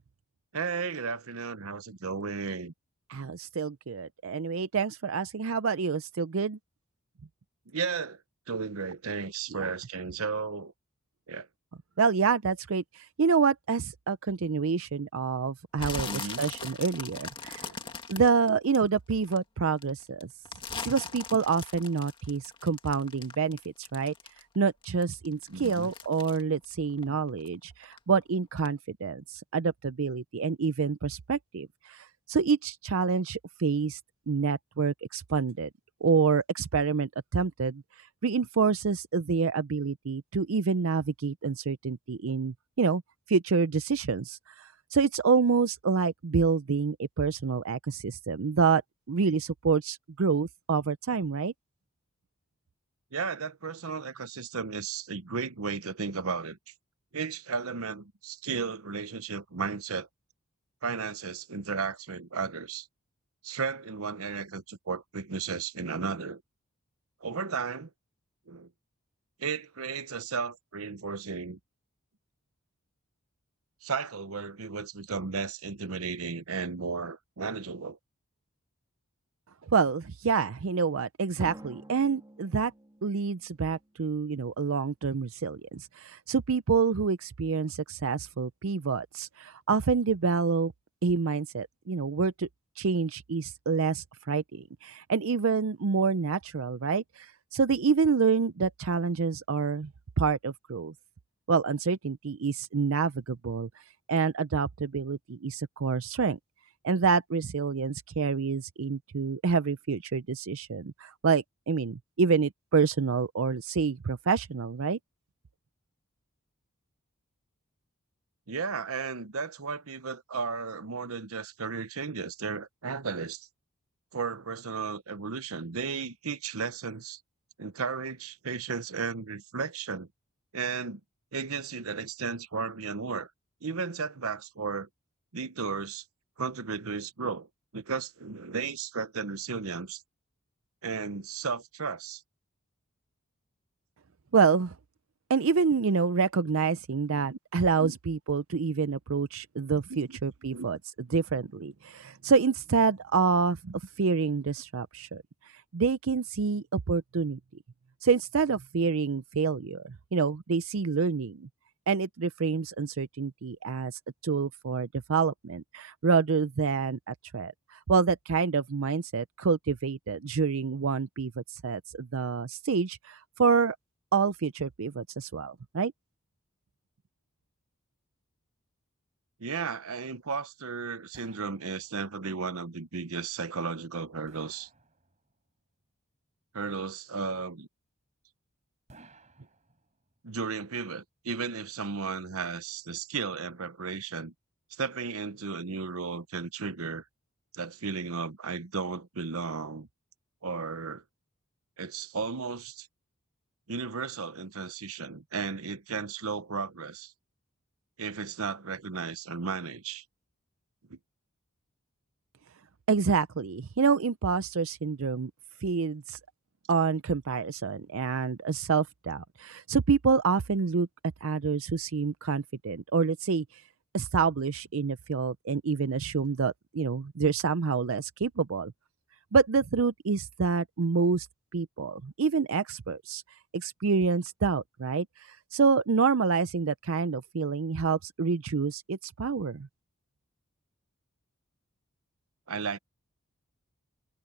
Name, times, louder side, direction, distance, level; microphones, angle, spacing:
voice 1, 0.5-2.7 7.7-8.2 8.5-10.7 11.3-11.5 16.0-16.5 17.7-17.9 20.9-21.0 21.3-21.4 25.5-25.9 27.1-27.2 53.1-56.7 57.1-60.1 60.8-62.9 63.4-66.4 67.2-67.9 68.5-68.7 69.4-71.6 73.8-78.0 118.5-123.5 124.1-127.2 127.6-130.1 130.5-131.0 131.3-133.3 133.6-134.9 135.3-136.0 136.4-140.0 140.8-142.2 147.1-147.4 147.8-148.0 149.9-150.2 150.5-150.7 179.4-184.7 186.5-187.7 190.2-194.3 194.7-197.0 197.5-199.9 200.4-201.0 201.8-202.9 203.7-207.1 208.0-210.0 210.9-211.0 242.5-242.8, right 5 dB, 90° right, 0.9 m, -34 dB
voice 2, 3.1-6.6 9.5-9.7 12.0-17.7 18.1-20.3 20.8-24.1 24.6-34.0 34.3-35.7 36.0-43.0 43.3-48.8 49.1-51.5 79.7-82.7 83.0-90.7 91.0-92.5 92.8-99.9 100.2-100.9 101.5-103.8 104.1-106.4 106.8-115.0 144.3-144.7 145.3-150.8 151.1-157.4 158.0-161.5 161.9-173.8 174.1-175.9 212.9-215.3 215.6-216.2 216.7-220.9 221.2-223.6 223.9-228.7 229.3-231.3 231.5-233.2 233.5-239.7, right 5 dB, 70° right, 0.5 m, -27 dB
sound 1, 15.8-19.4 19.8-24.6 24.8-27.5 27.8-28.2 28.6-28.7, left 4 dB, 25° left, 2.0 m, -40 dB
Drum, 81.4-84.1, right 1 dB, 15° right, 2.0 m, -49 dB
sound 2, 181.1-182.3 184.3-185.5 188.9-190.2, right 2 dB, 35° right, 6.1 m, -57 dB
head